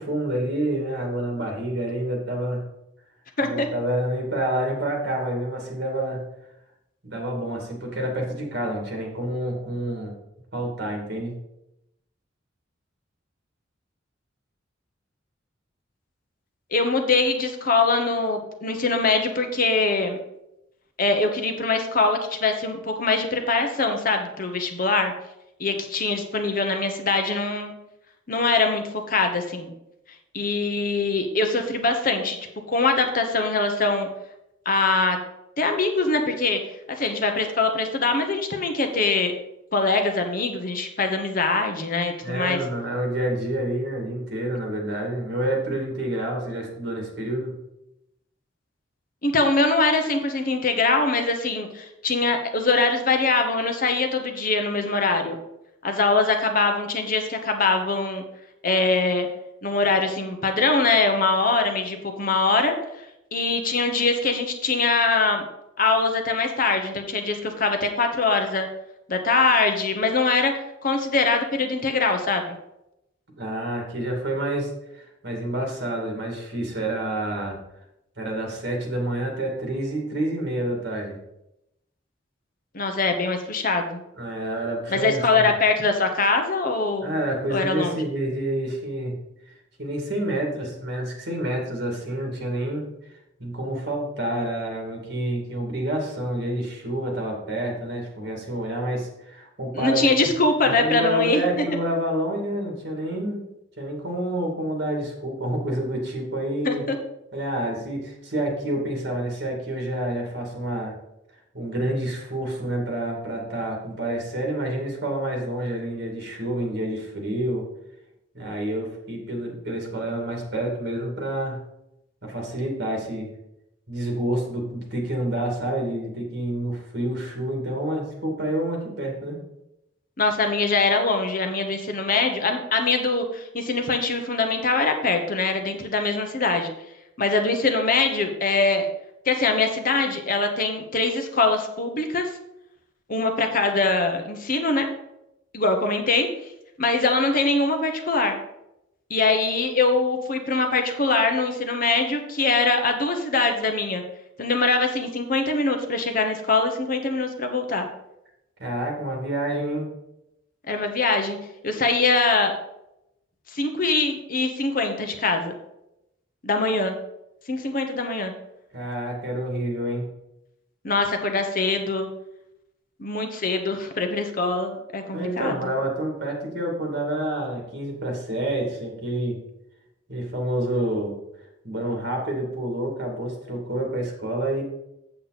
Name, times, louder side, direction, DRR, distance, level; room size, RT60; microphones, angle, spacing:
voice 1, 0.0-2.6 3.4-6.2 7.0-10.1 10.5-11.4 42.2-47.5 73.4-77.6 78.2-81.2 84.2-85.5 87.0-89.1 89.5-89.6 89.8-92.9 93.4-100.3 100.6-103.4 103.8-106.8 107.3-111.0 111.5-117.6 118.3-121.6 122.2-123.3 123.9-129.4 158.6-159.9 168.7-170.1 175.1-179.4 180.1-181.2 181.6-184.6, right 1 dB, 60° right, 1 dB, 2.5 m, -28 dB
voice 2, 16.7-20.2 21.0-25.1 25.6-27.7 28.3-29.7 30.3-32.4 32.7-34.1 34.6-35.2 35.6-36.6 36.9-39.3 39.7-42.6 49.2-55.4 55.8-58.2 58.6-59.3 59.6-62.7 63.3-65.4 65.8-68.7 69.1-72.6 82.7-84.0 84.9-87.1 87.5-88.0 99.7-101.6 106.6-106.7 130.2-136.7 137.2-138.9 139.3-142.3 143.1-144.9 145.5-146.3 146.8-148.4 149.1-154.0 154.4-157.9 160.7-161.4 161.6-162.5 163.5-165.5 166.4-166.9 167.5-168.3 170.8-172.1 173.0-175.5, left 3 dB, 45° left, 5 dB, 1.0 m, -23 dB
7.9 x 7.6 x 4.2 m, 0.85 s
head